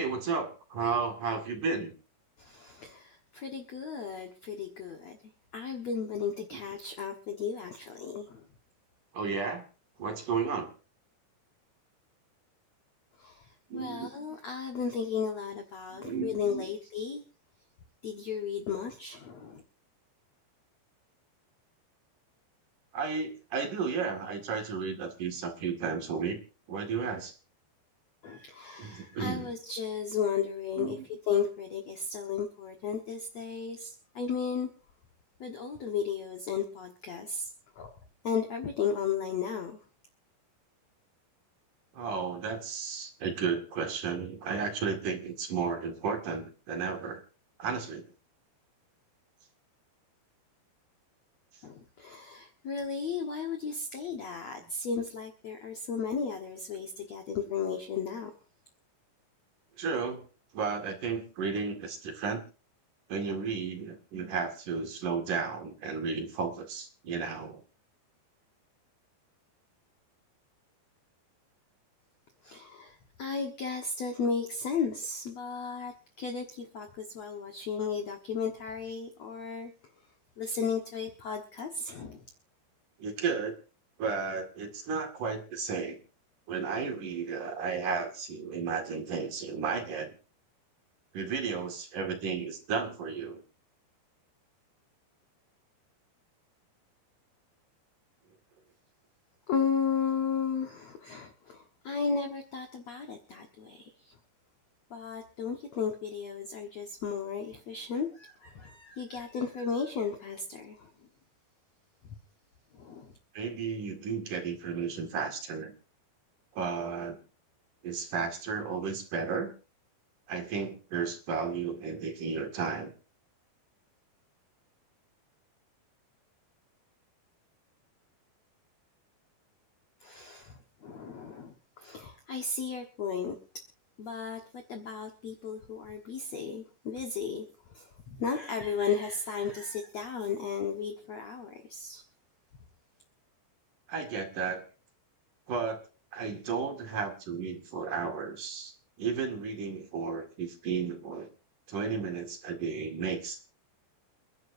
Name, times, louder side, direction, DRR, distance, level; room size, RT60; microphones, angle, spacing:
voice 1, 0.0-1.9 6.5-6.6 9.1-9.6 10.0-10.7 13.7-14.1 15.9-16.7 22.9-26.4 26.7-27.3 28.8-29.5 30.8-31.0 41.9-47.2 47.6-48.1 59.8-60.2 60.5-62.4 63.1-67.6 83.0-83.6 84.0-86.0 86.5-90.1 91.1-93.4 113.3-115.7 116.5-117.2 117.8-119.5 120.3-122.9 143.9-144.7 145.5-145.8 146.1-148.7 149.0-151.3 151.7-153.4, right 5 dB, 50° right, 4 dB, 3.2 m, -33 dB
voice 2, 2.4-5.2 5.5-8.5 10.0-10.2 13.2-17.2 18.0-19.6 28.2-31.0 31.3-34.7 35.4-37.5 37.8-37.9 38.2-39.8 51.6-58.3 72.4-79.7 80.4-82.3 99.5-104.2 104.9-110.9 112.7-113.1 130.0-133.4 134.0-142.0, left 6 dB, 65° left, 4 dB, 1.7 m, -34 dB
29.5 x 11.0 x 2.7 m, 0.34 s
omnidirectional pair, 5.1 m